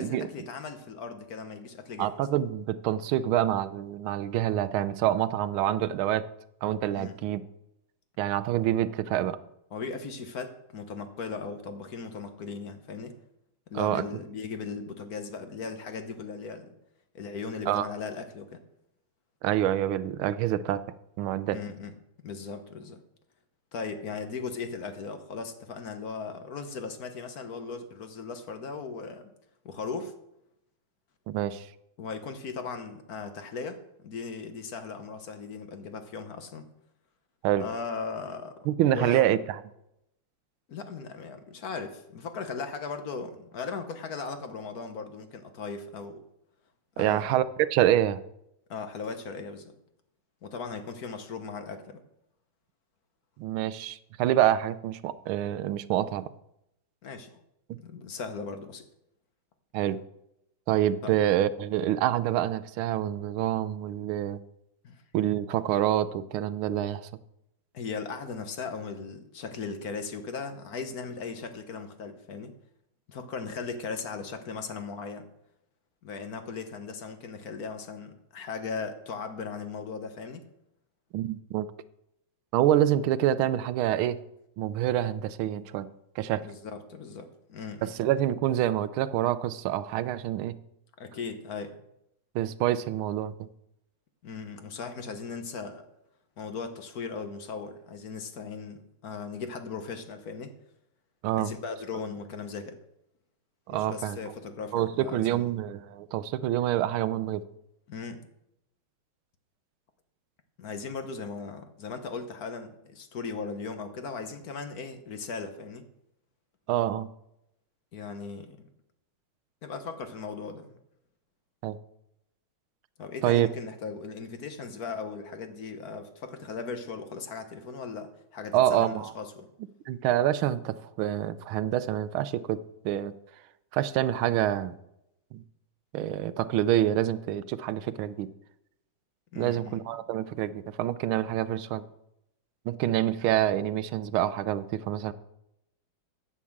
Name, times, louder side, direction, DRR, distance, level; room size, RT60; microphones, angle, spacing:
voice 1, 0.0-2.1 6.9-7.2 9.7-13.2 13.7-16.7 17.1-18.6 21.5-21.9 22.2-23.0 23.7-29.3 29.6-30.2 32.0-36.7 37.6-39.3 40.7-46.2 47.0-47.3 48.7-49.7 50.4-52.0 57.0-57.4 57.8-58.9 61.0-61.2 64.8-65.0 67.7-72.5 73.1-75.3 76.0-80.4 86.4-87.9 91.0-91.8 94.2-95.9 96.4-100.5 101.3-102.8 103.7-105.4 107.9-108.3 110.6-115.8 117.9-118.6 119.6-120.7 123.0-129.5 139.3-139.8, left 5 dB, 55° left, 8 dB, 1.3 m, -38 dB
voice 2, 2.0-6.3 6.6-7.4 8.2-9.4 13.7-14.0 17.7-17.9 19.4-20.8 21.2-21.6 31.3-31.7 37.4-37.6 38.7-39.4 47.0-47.4 47.7-48.2 53.4-56.3 59.7-60.0 60.7-64.4 65.1-67.1 81.1-81.7 82.5-84.2 84.6-85.9 86.2-86.5 87.8-90.6 92.3-93.3 101.2-101.5 103.7-104.2 104.7-107.4 116.7-117.1 121.6-121.8 123.2-123.5 128.5-129.1 129.9-133.1 133.7-134.8 135.3-135.4 135.9-138.3 139.4-141.8 142.7-145.1, right 12 dB, 85° right, 14 dB, 1.5 m, -26 dB
9.8 x 8.2 x 7.2 m, 0.82 s
omnidirectional pair, 2.2 m